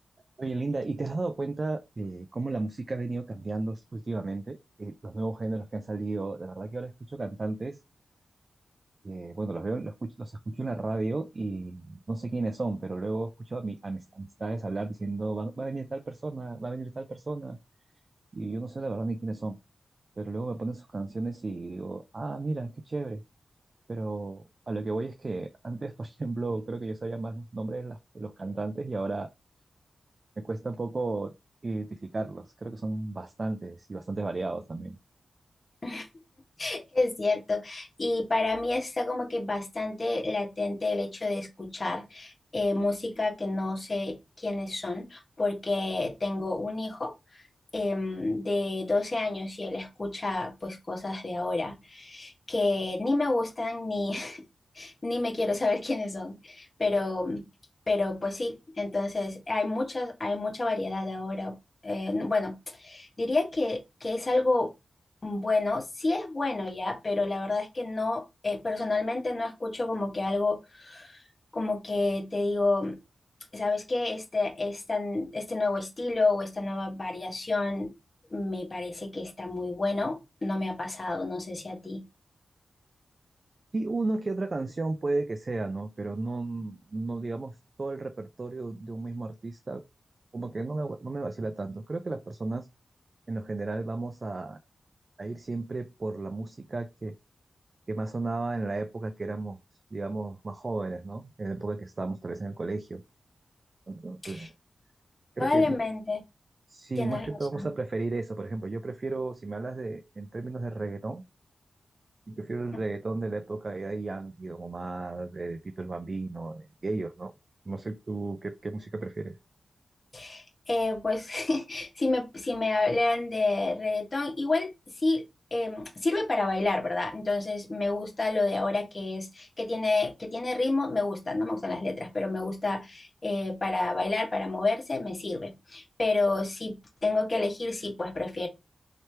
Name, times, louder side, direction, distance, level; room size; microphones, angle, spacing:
voice 1, 0.4-7.8 9.0-17.6 18.3-19.6 20.2-23.2 23.9-29.3 30.4-31.3 31.6-35.0 83.7-89.8 90.3-92.7 93.3-94.6 95.2-97.2 97.9-99.6 99.9-103.0 103.9-104.5 105.4-105.8 106.7-111.2 112.3-117.3 117.7-119.4, right 2 dB, 35° right, 0.4 m, -34 dB
voice 2, 36.6-47.4 47.7-54.4 54.7-57.4 57.9-61.5 61.8-64.7 65.2-71.2 71.5-73.0 73.5-77.9 78.3-80.2 80.4-82.0 104.2-104.5 105.4-106.2 107.0-107.7 120.1-124.7 125.0-125.2 125.5-138.5, left 2 dB, 30° left, 1.3 m, -29 dB
3.3 x 2.9 x 4.3 m
wide cardioid pair, 140°, 0 cm